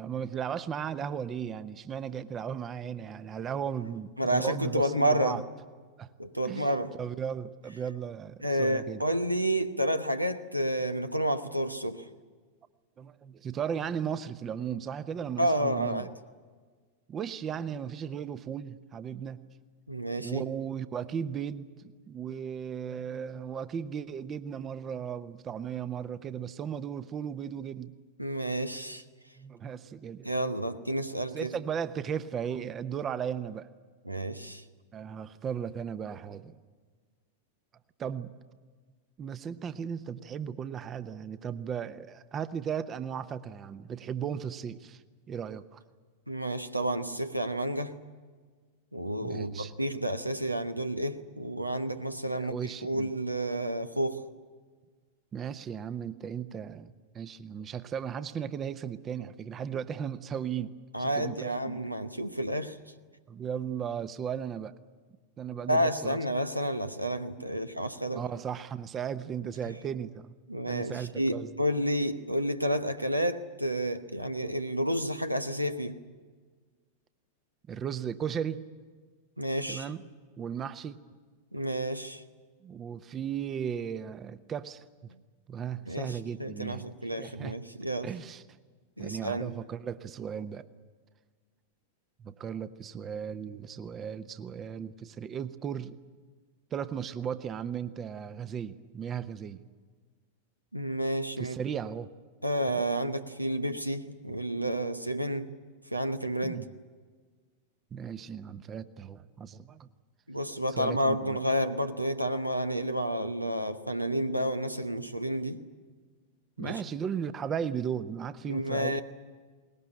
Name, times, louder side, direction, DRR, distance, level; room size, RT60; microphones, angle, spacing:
voice 1, 0.0-5.4 6.0-6.1 6.4-6.7 7.0-9.0 13.0-16.1 17.1-19.4 20.2-27.9 29.4-30.5 31.3-33.7 34.9-36.6 38.0-38.3 39.2-45.0 45.3-45.8 49.2-49.7 52.3-53.1 55.3-60.7 61.0-61.8 63.3-64.8 65.4-66.2 67.4-67.5 68.1-70.3 70.7-71.5 77.7-78.6 79.7-80.0 80.4-81.0 82.6-84.8 85.5-86.9 87.2-87.5 88.0-88.4 89.0-90.7 92.2-96.0 96.7-99.6 101.4-102.1 106.4-106.6 107.9-109.9 110.7-111.4 116.6-119.0, right 8 dB, 25° right, 13 dB, 0.9 m, -36 dB
voice 2, 4.2-5.4 6.2-6.9 8.4-12.1 15.4-16.1 19.9-20.5 28.2-29.0 30.2-31.5 34.1-34.6 46.3-48.0 48.9-54.3 60.9-62.8 65.7-68.3 70.5-76.0 79.4-79.9 81.5-82.2 85.9-88.1 89.0-89.5 100.7-101.6 102.4-105.5 105.9-106.7 110.3-115.6 116.6-116.8 118.4-119.0, right 1 dB, 90° right, 9 dB, 1.0 m, -30 dB
22.0 x 19.5 x 9.9 m, 1.5 s
figure-of-eight pair, 90°, 0 cm